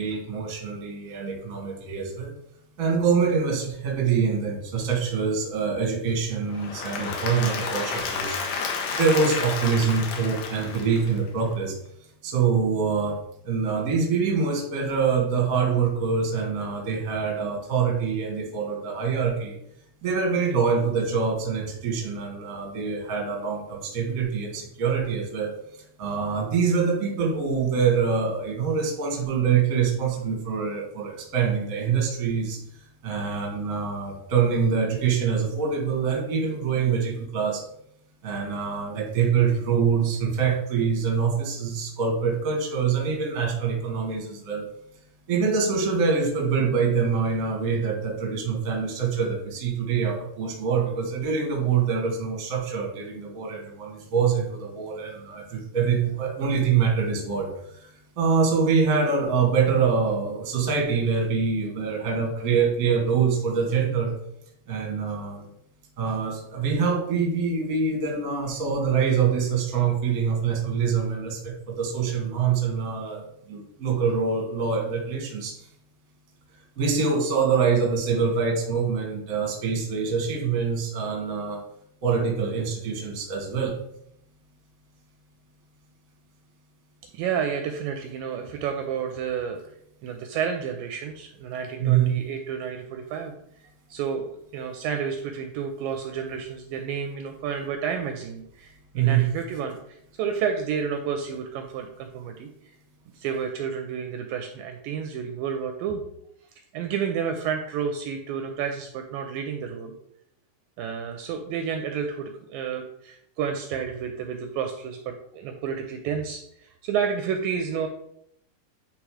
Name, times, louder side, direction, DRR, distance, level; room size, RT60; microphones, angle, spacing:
voice 1, 0.0-2.3 2.8-11.8 12.2-13.2 13.4-19.5 20.0-25.5 26.0-32.6 33.0-37.6 38.2-44.6 45.3-57.9 58.1-64.1 64.7-65.5 66.0-75.6 76.8-81.6 82.0-83.8 91.8-92.2 98.9-99.3, right 6 dB, 45° right, -1 dB, 1.1 m, -25 dB
Applause / Crowd, 6.5-11.5, left 5 dB, 70° left, 1.7 m, -31 dB
voice 2, 87.1-89.6 90.0-93.3 93.9-102.7 103.2-106.0 106.7-109.9 110.8-117.9, right 7 dB, 80° right, 5 dB, 2.1 m, -30 dB
9.6 x 3.4 x 4.8 m, 0.75 s
omnidirectional pair, 4.5 m